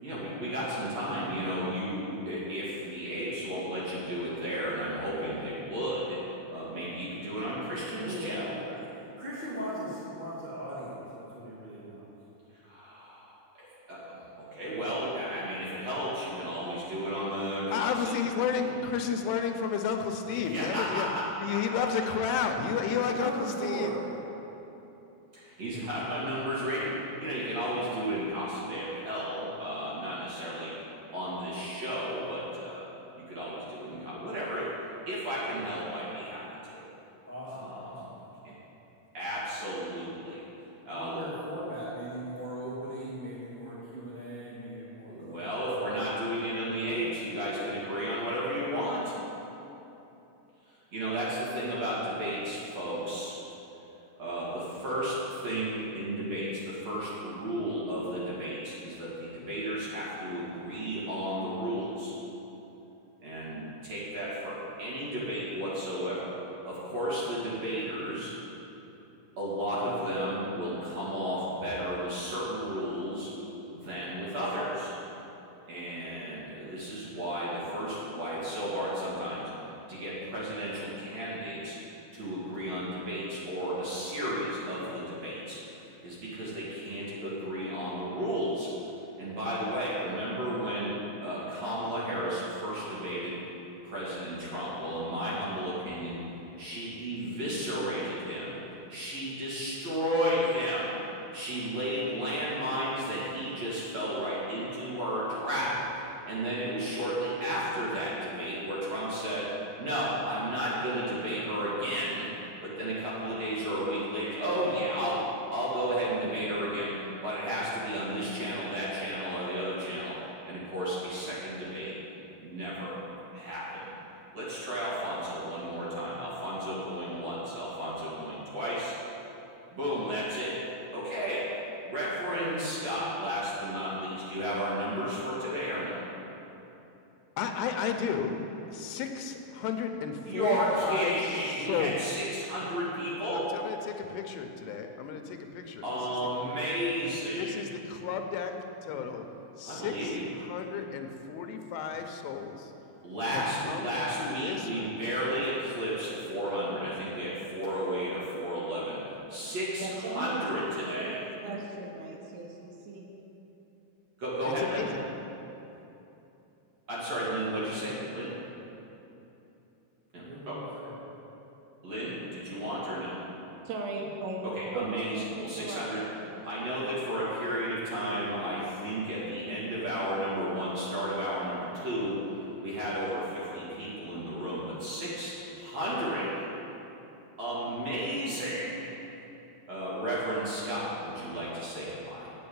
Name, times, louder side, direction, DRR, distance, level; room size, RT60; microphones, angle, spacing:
voice 1, 0.0-6.2 6.5-8.4 12.6-17.9 18.6-18.8 20.3-21.6 25.3-30.7 31.1-32.9 33.2-34.7 35.1-36.8 37.5-38.1 38.4-38.5 39.1-40.4 40.8-41.2 45.1-49.2 50.9-53.3 54.2-62.1 63.2-66.3 66.6-68.3 69.4-73.3 73.7-74.9 75.7-81.8 82.1-88.7 89.2-91.0 91.2-93.4 93.8-96.2 96.6-98.6 98.9-101.0 101.3-112.3 112.6-120.2 120.4-121.9 122.4-123.0 123.3-124.0 124.3-128.9 129.7-130.6 130.9-131.5 131.8-136.0 140.3-143.5 145.8-147.5 149.6-150.3 153.0-159.0 159.3-161.2 164.2-164.9 166.9-168.4 170.1-170.6 171.8-173.2 174.4-176.0 176.4-186.4 187.4-189.0 189.7-192.3, equal, 50° right, -8 dB, 2.3 m, -33 dB
voice 2, 7.9-12.0 22.9-24.1 37.2-38.1 40.9-46.1 170.1-170.9, right 1 dB, 15° left, -9 dB, 0.4 m, -38 dB
voice 3, 17.7-21.1 21.4-23.9 137.4-138.4 138.7-142.0 143.3-146.3 147.4-148.5 148.8-149.3 149.6-152.7 153.3-153.9 154.2-155.0 164.5-165.0, left 7 dB, 90° left, 5 dB, 3.3 m, -32 dB
voice 4, 159.8-160.4 160.8-163.0 173.7-174.4 174.7-176.7, right 3 dB, 75° right, 0 dB, 2.9 m, -38 dB
8.7 x 6.9 x 8.7 m, 3.0 s
omnidirectional pair, 5.5 m